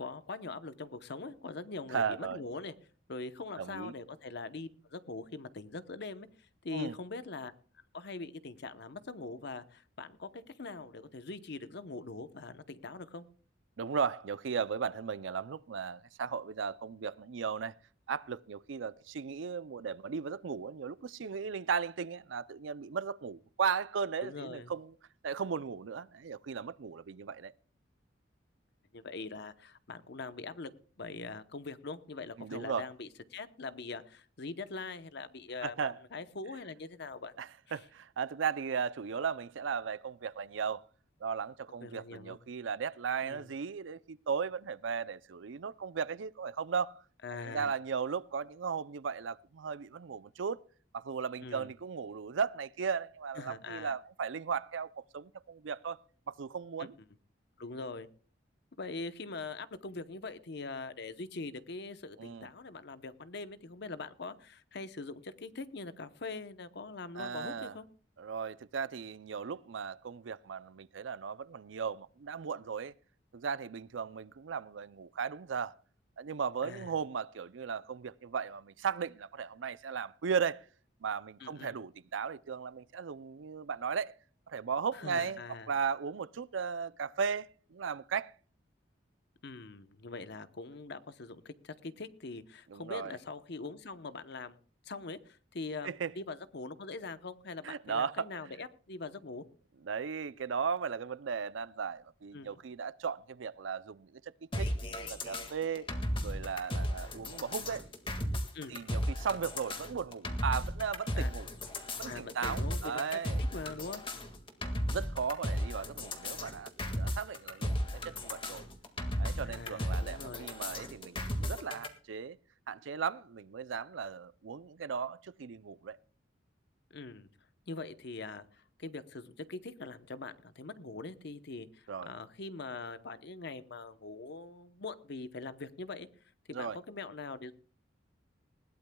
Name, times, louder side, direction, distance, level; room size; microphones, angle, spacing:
voice 1, 0.0-2.7 3.1-6.3 6.6-7.5 7.9-13.3 24.2-24.7 28.9-30.7 31.0-37.3 41.8-42.4 43.2-43.5 47.2-47.7 51.4-51.7 53.4-53.9 57.6-58.1 58.8-67.9 76.6-76.9 81.4-81.8 84.9-85.7 89.4-94.6 94.9-99.4 102.3-102.6 108.5-108.8 111.1-111.3 112.1-112.8 113.4-114.0 119.4-120.5 126.9-127.3 127.7-136.1 136.5-137.5, left 3 dB, 65° left, 0.9 m, -43 dB
voice 2, 1.9-2.4 3.6-3.9 6.7-6.9 13.8-17.7 18.1-24.9 25.2-27.5 32.4-32.9 35.6-36.0 37.4-40.8 41.2-47.0 47.4-50.6 50.9-56.0 56.3-56.9 62.2-62.5 67.1-67.7 68.2-72.9 73.3-75.7 76.2-80.6 81.0-84.1 84.5-88.3 92.7-93.2 95.8-96.1 97.6-98.5 99.8-104.3 104.6-105.9 106.2-107.9 108.7-111.5 112.0-113.4 114.9-116.7 117.0-118.7 119.2-122.4 122.7-126.0 131.9-132.1 136.5-136.8, right 6 dB, 85° right, 0.5 m, -36 dB
sound 1, 104.5-121.9, equal, 30° left, 1.9 m, -35 dB
20.5 x 16.5 x 2.3 m
head